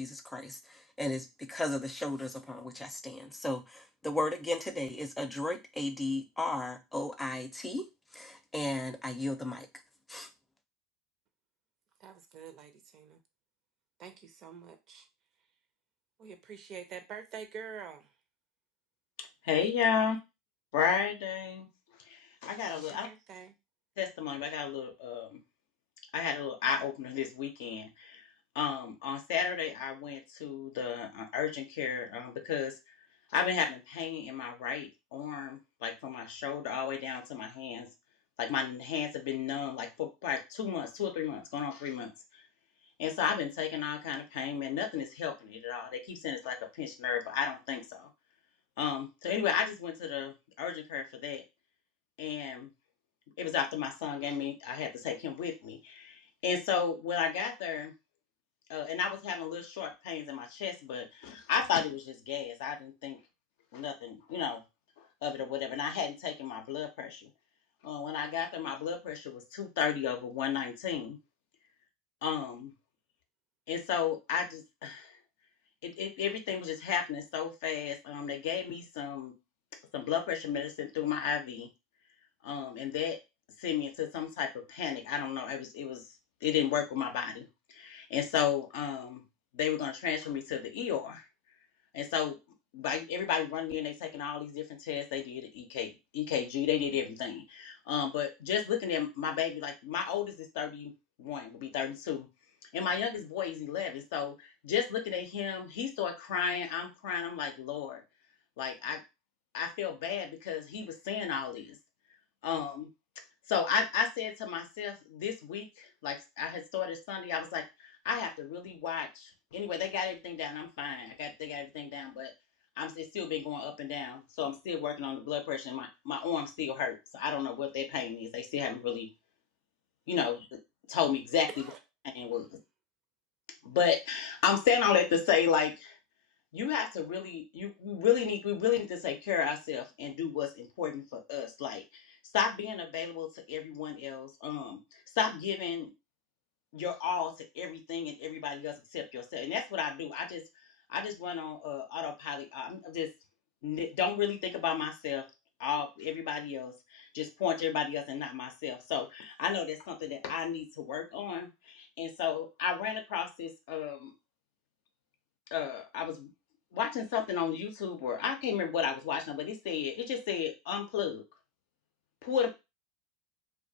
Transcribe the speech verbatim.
Jesus Christ, and it's because of the shoulders upon which I stand. So the word again today is adroit, A D R O I T, and I yield the mic. That was good, Lady Tina. Thank you so much. We appreciate that. Birthday girl. Hey y'all, Friday. I got a little I, testimony, but I got a little, um, I had a little eye opener this weekend. Um, on Saturday, I went to the uh, urgent care um, because I've been having pain in my right arm, like from my shoulder all the way down to my hands. Like my hands have been numb, like for like two months, two or three months, going on three months. And so I've been taking all kind of pain, man. Nothing is helping it at all. They keep saying it's like a pinched nerve, but I don't think so. Um, so anyway, I just went to the urgent care for that. And it was after my son gave me, I had to take him with me. And so when I got there, uh, and I was having a little short pains in my chest, but I thought it was just gas. I didn't think nothing, you know, of it or whatever. And I hadn't taken my blood pressure. Uh, when I got there, my blood pressure was two thirty over one nineteen. Um, and so I just, it, it everything was just happening so fast. Um, they gave me some some blood pressure medicine through my I V. Um, and that sent me into some type of panic. I don't know. It was, it was, it didn't work with my body. And so, um, they were going to transfer me to the E R. And so, by everybody running in, they taking all these different tests. They did E K, E K G, they did everything. Um, but just looking at my baby, like my oldest is thirty-one, will be thirty-two. And my youngest boy is eleven. So just looking at him, he started crying. I'm crying. I'm like, Lord, like I, I feel bad because he was saying all this. Um, so I, I said to myself this week, like I had started Sunday, I was like, I have to really watch. Anyway, they got everything down. I'm fine. I got, they got everything down, but I'm still, still been going up and down. So I'm still working on the blood pressure and my, my arm still hurts. So I don't know what their pain is. They still haven't really, you know, told me exactly what the pain was. But I'm saying all that to say, like, you have to really, you really need, we really need to take care of ourselves and do what's important for us. Like, stop being available to everyone else. Um, stop giving your all to everything and everybody else except yourself. And that's what I do. I just, I just run on uh, autopilot. I'm just don't really think about myself. All everybody else, just point to everybody else and not myself. So I know that's something that I need to work on. And so I ran across this. Um, uh, I was watching something on YouTube, or I can't remember what I was watching, but it said it just said unplug, pull the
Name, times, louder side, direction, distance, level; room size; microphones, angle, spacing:
voice 1, 0.0-7.8 8.1-9.7 10.1-10.3, left 2 dB, 10° left, 0.5 m, -35 dB
voice 2, 12.0-13.2 14.0-15.1 16.2-18.1 22.6-23.5 131.5-131.8, right 7 dB, 50° right, 0.5 m, -46 dB
voice 3, 19.2-20.2 20.7-21.7 22.1-23.1 24.0-25.4 26.1-28.2 28.5-32.7 33.3-37.9 38.4-42.1 43.0-48.1 48.8-51.4 52.2-52.7 53.4-57.9 58.7-63.2 63.7-64.6 65.0-67.3 67.8-71.2 72.2-72.7 73.7-75.1 75.8-79.3 79.9-81.7 82.4-83.2 83.6-86.0 86.4-89.2 89.5-91.2 91.9-92.4 92.7-100.9 101.2-102.3 102.7-108.0 108.6-109.0 109.5-111.8 112.4-112.9 113.5-122.3 122.8-129.1 130.1-130.5 130.9-131.5 132.1-132.5 133.6-136.0 136.5-144.8 145.2-145.9 146.7-150.4 150.9-153.1 153.6-155.3 155.6-164.1 165.5-166.3 166.7-171.2 172.2-172.5, left 8 dB, 70° left, 0.5 m, -33 dB
2.3 x 2.2 x 2.6 m
hypercardioid pair, 85°, 0 cm